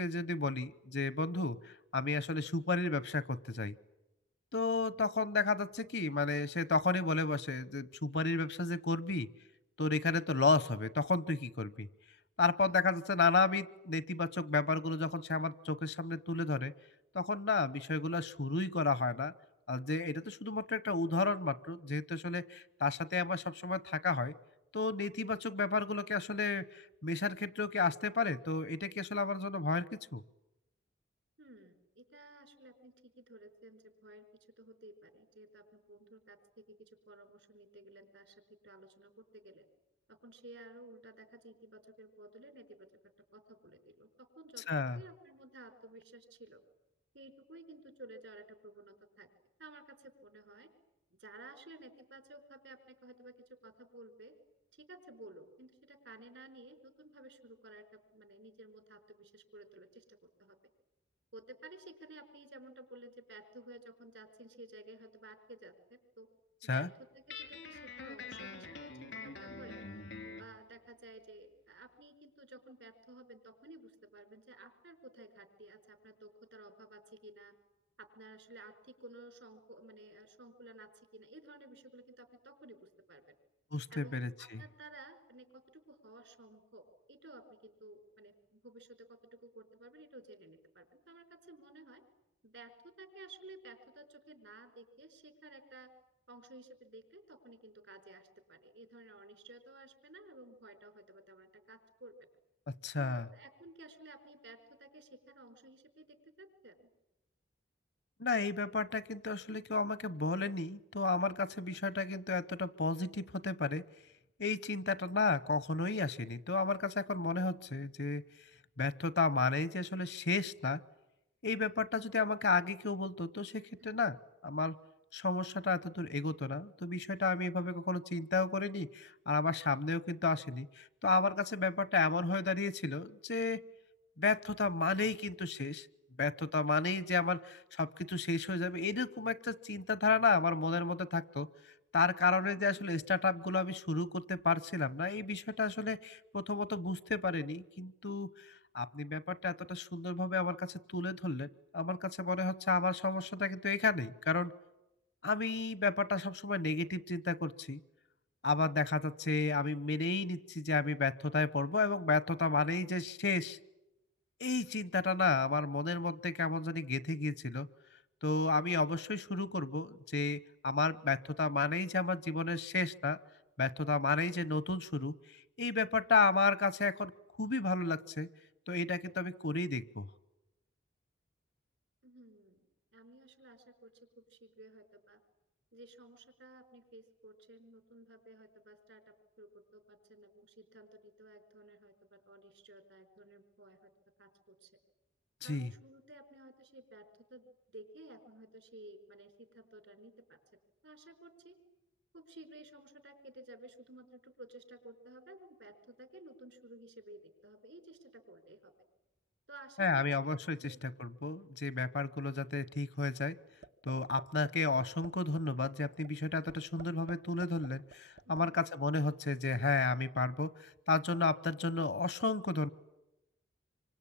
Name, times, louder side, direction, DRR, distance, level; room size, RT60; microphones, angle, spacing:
voice 1, 0.0-3.7 4.5-9.3 9.8-11.9 12.4-16.7 17.1-19.3 19.7-24.3 24.7-30.2 44.7-45.0 66.7-66.9 83.7-84.6 102.8-103.3 108.2-113.8 114.4-118.2 118.8-120.8 121.4-124.2 124.4-124.8 125.1-133.6 134.2-135.9 136.2-141.5 141.9-148.3 148.7-151.5 151.7-154.5 155.2-157.8 158.4-163.6 164.4-167.7 168.2-173.2 173.6-175.1 175.6-177.1 177.4-178.3 178.7-180.1 195.5-195.7 209.8-213.4 213.8-220.5 220.9-222.7, left 3 dB, 65° left, 17 dB, 0.9 m, -32 dB
voice 2, 31.4-34.3 34.6-39.7 40.1-42.9 43.3-44.7 44.9-46.6 47.1-49.3 49.6-50.7 51.1-54.3 54.9-60.6 61.3-66.3 66.6-66.9 67.1-69.8 70.4-77.5 78.0-83.2 83.9-92.0 92.4-95.9 96.3-102.1 102.9-106.9 123.8-124.0 142.5-142.9 171.4-171.8 182.0-182.7 182.9-185.2 185.7-193.9 194.2-194.7 195.4-200.4 200.8-201.6 202.1-208.7 209.5-210.0 210.6-210.8 218.2-218.6, right 2 dB, 85° right, 7 dB, 4.7 m, -54 dB
Guitar, 67.3-70.5, left 4 dB, 85° left, 3.2 m, -46 dB
sound 1, 213.6-213.9 214.2-214.5 214.8-215.1 215.5-215.7 216.0-216.1 216.5-217.1 217.4-218.4, right 4 dB, 65° right, 1.0 m, -47 dB
27.0 x 25.0 x 8.7 m, 0.93 s
head